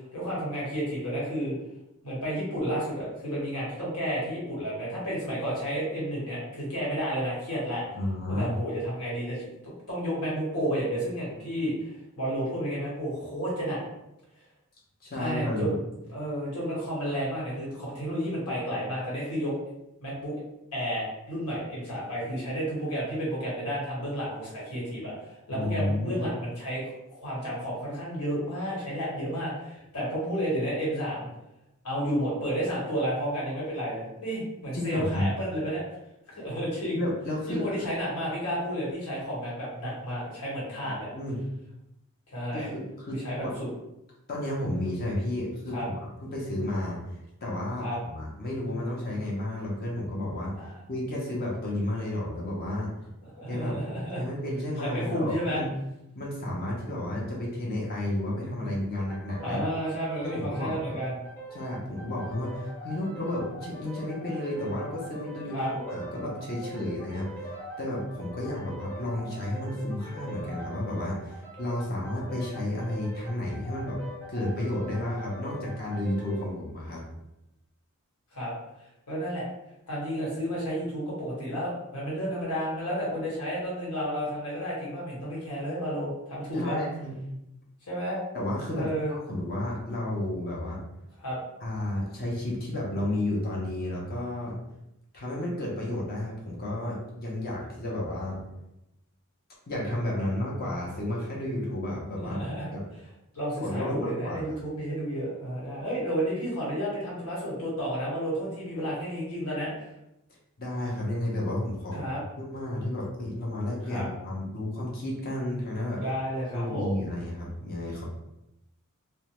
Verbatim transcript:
ด้วยความทำงานครีเอทีฟแล้วคือเหมือนไปญี่ปุ่นล่าสุดอะคือมันมีงานที่ต้องแก้ที่ญี่ปุ่นแล้วแต่ถ้าเป็นสมัยก่อนใช้ เอ็ม หนึ่ง เนี่ยคือแก้ไม่ได้เลยนะเครียดแล้วแบบโอ้จะทำไงดีจะต้องยกแมคบุ๊กโปรไปอย่างเดียวซึ่งอย่างที่บอลลูพูดไปไงแมคบุ๊กโคตรจะหนักใช่จนเออจนมันคอมมันแรงมากเนี่ยคือของเทคโนโลยีมันไปไกลมากแต่นี่คือยก MacBook Air รุ่นใหม่ เอ็ม สาม ไปคือใช้ได้ทุกโปรแกรมที่เป็นโปรแกรมในด้านทำเบื้องหลังของสายครีเอทีฟอะแล้วโปรแกรมเบื้องหลังมันใช้ความจำของค่อนข้างเยอะมากใช้แดดเยอะมากแต่พอพูดเลยเดี๋ยวนี้ เอ็ม สาม เอาอยู่หมดเปิดได้สามตัวอะไรพร้อมกันยังไม่เป็นไรนี่เหมือนเซลล์ขาย Apple เลยไหมเนี่ยเออจริงที่คนที่ใช้หนักมากพี่กล้าพูดเลยที่ใช้ของแบบแบบหนักมากใช้เหมือนท่าเลยใช่คือใช้แบบสุดตอนนี้ผมมีใช่ไหมพี่คือผมเพิ่งไปซื้อมาแต่ว่าไม่รู้ว่ามันต้องใช้ไงบ้างแล้วเพื่อนผมก็บอกว่าวิแกซื้อแบบตัวนี้มาเลยหรอแล้วบอกว่าแกแบบแกไม่เป็นใช่ไหมใช้ไม่คุ้มใช่ไหมมันสามารถที่แบบว่าจะไปเทรน เอ ไอ หรือว่าไปทำอะไรงานหนักๆได้ใช่มันก็มีความใช้เหมือนกันใช่ผมบอกว่าเฮ้ยเราแบบยังใช้ไม่เป็นเลยแต่ว่าก็ซื้อมันตัวนี้ก็แบบเฉยๆอะไรเงี้ยแต่แบบผมก็อยากแบบว่าลองใช้ให้มันคุ้มค่าเหมือนกันครับว่าแบบว่าเราสามารถไปใช้อะไรทางไหนให้มันแบบเกิดประโยชน์ได้บ้างครับนอกจากการดู YouTube ของผมครับครับก็นั่นแหละตามจริงก็ซื้อมาใช้ YouTube ก็ปกติแล้วมันเป็นเรื่องธรรมดาแล้วแต่คนจะใช้ตอนนึงเราเราทำอะไรก็ได้จริงว่าไม่ต้องไปแคร์เลยว่าเราทำถูกไหมใช่ไหมแต่ว่าคือแบบสมมติว่าเราแบบว่าอ่าใช้ชิปที่แบบเรามีอยู่ตอนนี้แล้วก็ทำให้มันเกิดประโยชน์ได้ครับผมก็ยังอยากที่จะแบบว่าอยากทำแบบนั้นมากกว่าซื้อมาแค่ดู YouTube แบบแบบว่าเราศึกษาดูเลยนะใน YouTube มีให้ดูเยอะเออได้เอ้ยเดี๋ยววันนี้พี่ขออนุญาตไปทำธุระส่วนตัวต่อนะว่าเราโทษที่มีเวลาแค่นี้จริงๆตอนนี้ได้ครับยังไงแบบว่าผมขอขอบคุณมากที่แบบเรามาแลกเปลี่ยนความรู้ความคิดกันทางด้านแบบได้เลยครับผมอะไรครับยังไงครับ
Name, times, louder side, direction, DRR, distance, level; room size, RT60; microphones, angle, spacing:
voice 1, 0.1-1.5 2.0-7.8 8.3-9.5 9.9-13.8 15.2-15.7 16.1-19.5 20.0-20.4 20.7-26.8 27.1-31.3 31.8-35.8 36.3-37.0 37.5-41.1 42.3-42.7 43.2-43.7 45.7-45.8 47.8-48.0 50.6-50.8 53.2-54.2 54.8-55.6 59.4-61.2 65.5-65.7 78.3-78.5 79.1-79.5 79.9-86.8 87.9-88.2 88.7-89.1 91.2-91.4 102.2-102.7 103.3-109.9 111.9-112.2 113.9-114.0 115.9-116.9, equal, 80° left, -6 dB, 1.3 m, -31 dB
voice 2, 7.9-8.6 15.0-15.8 25.5-26.3 34.7-35.3 36.9-37.6 40.8-41.4 42.5-43.5 44.3-45.9 46.2-50.5 50.9-52.9 53.5-53.8 54.2-55.7 56.2-59.6 60.2-61.0 61.5-74.0 74.3-77.0 86.5-87.2 88.3-90.8 91.6-94.6 95.1-98.4 99.7-102.4 102.7-102.8 103.6-104.4 110.6-112.0 112.4-116.0 116.5-118.0, left 1 dB, 45° left, -3 dB, 0.7 m, -32 dB
sound 1, 59.1-76.5, right 1 dB, 10° left, 0.7 m, -43 dB
2.5 x 2.1 x 3.0 m, 0.87 s
head